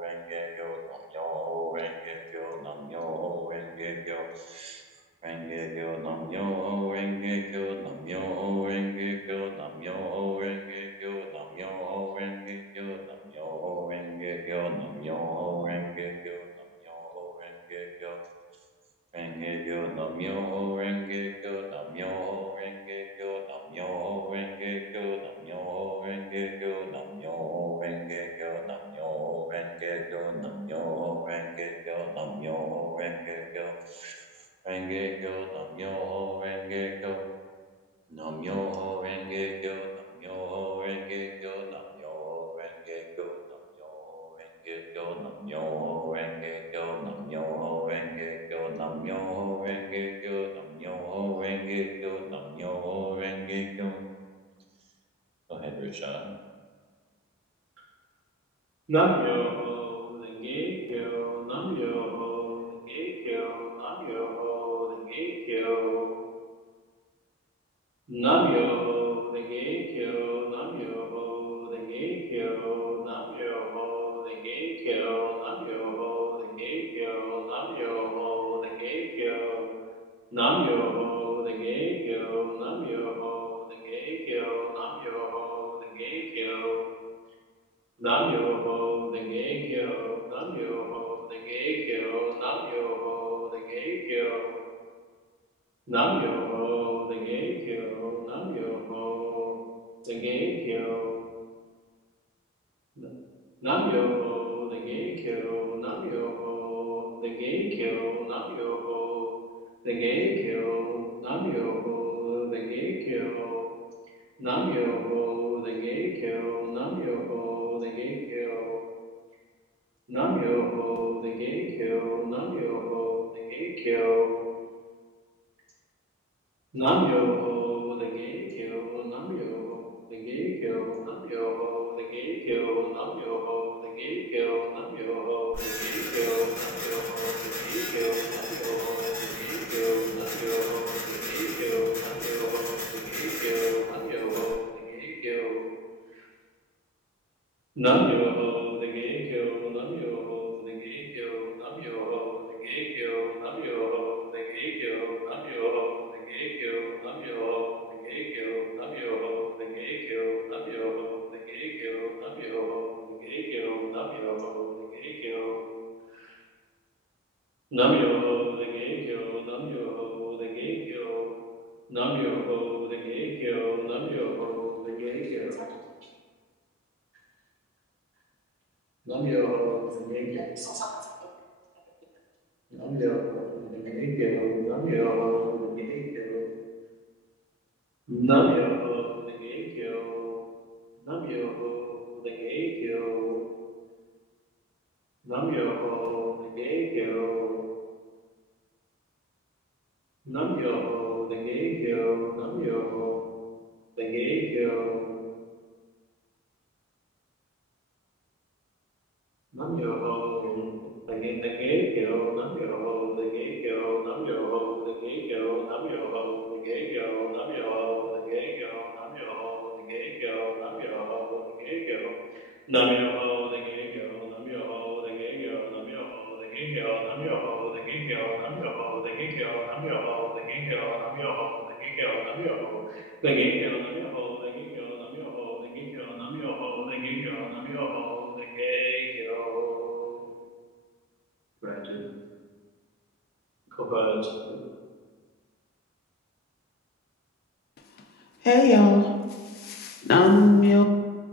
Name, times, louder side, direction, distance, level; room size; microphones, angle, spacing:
voice 1, 0.0-4.8 5.2-16.5 16.8-18.2 19.1-34.2 34.6-37.2 38.1-54.1 55.5-56.3, right 1 dB, 30° right, 0.3 m, -34 dB
voice 2, 58.9-66.2 68.1-79.7 80.3-86.9 88.0-94.6 95.9-99.6 100.0-101.2 103.0-103.1 103.6-109.3 109.8-113.7 114.4-118.8 120.1-124.4 126.7-145.7 147.8-165.7 166.1-166.3 167.7-171.4 171.9-175.7 179.0-181.0 182.7-186.5 188.1-190.4 191.0-193.5 195.2-197.6 200.2-203.3 204.0-205.2 209.5-210.8 211.1-222.4 222.7-240.4 241.6-242.0 243.8-244.6, right 1 dB, 80° right, 0.9 m, -30 dB
Printer, 135.5-144.5, left 1 dB, 10° left, 0.8 m, -36 dB
voice 3, 248.4-249.1 249.6-250.8, left 2 dB, 50° left, 0.3 m, -18 dB
5.8 x 2.3 x 2.5 m
head